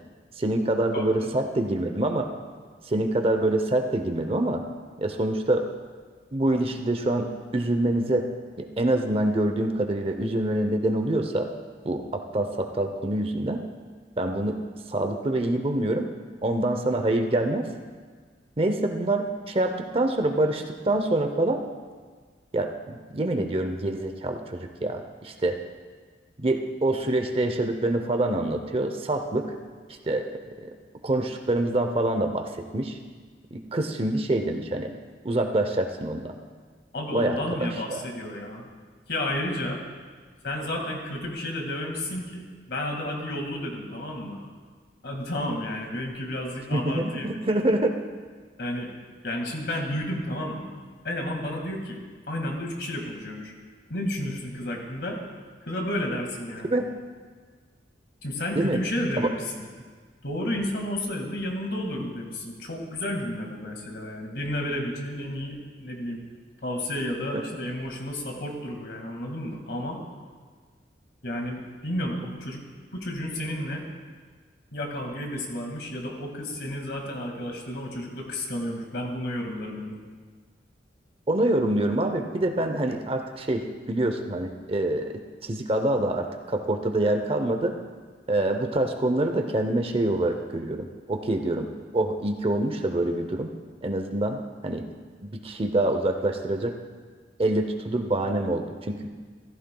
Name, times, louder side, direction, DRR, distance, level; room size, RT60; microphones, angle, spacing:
voice 1, 0.4-2.3 2.9-4.6 5.0-5.6 6.3-8.3 8.6-11.5 11.8-13.6 14.2-14.6 14.9-16.1 16.4-17.7 18.6-21.6 22.5-25.6 26.4-29.5 30.1-30.3 30.6-30.7 31.0-33.0 33.5-34.9 35.2-36.3 37.1-38.0 46.7-47.9 56.7-56.8 58.5-58.8 59.2-59.3 81.3-87.7 88.3-93.5 93.8-94.8 95.2-96.7 97.4-99.2, right 1 dB, 30° right, 5 dB, 0.7 m, -26 dB
voice 2, 0.9-1.3 36.9-38.7 39.1-39.8 40.4-44.4 45.0-47.4 48.6-48.9 49.2-50.7 51.0-53.5 53.9-55.2 55.6-56.8 58.2-59.7 60.2-66.2 66.6-70.0 71.2-72.6 72.9-73.9 74.7-80.0, left 1 dB, 70° left, 1 dB, 1.9 m, -32 dB
15.0 x 13.5 x 2.3 m, 1.5 s
head